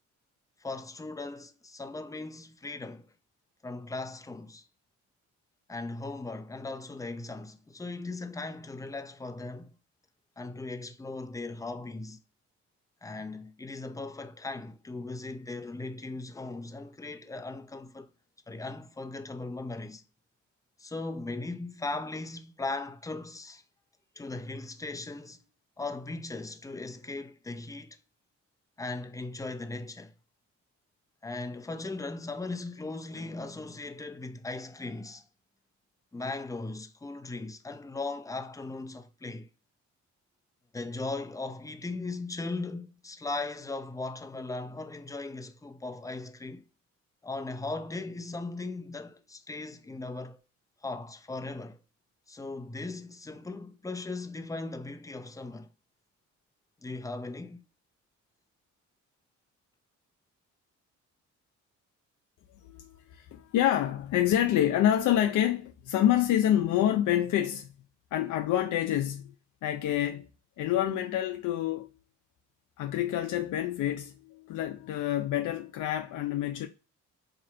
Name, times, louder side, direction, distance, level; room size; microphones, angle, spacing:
voice 1, 0.6-3.1 3.6-4.6 5.7-9.7 10.4-12.2 13.0-18.1 18.5-20.0 20.8-23.6 24.2-25.4 25.8-28.0 28.8-30.1 31.2-35.3 36.1-39.5 40.7-46.7 47.2-50.4 50.8-51.8 52.3-55.7 56.8-57.6, left 3 dB, 10° left, 0.5 m, -38 dB
voice 2, 62.6-67.7 68.1-69.3 69.6-70.3 70.6-71.9 72.8-76.7, left 11 dB, 80° left, 0.5 m, -27 dB
2.8 x 2.5 x 4.3 m
cardioid pair, 90°, 30 cm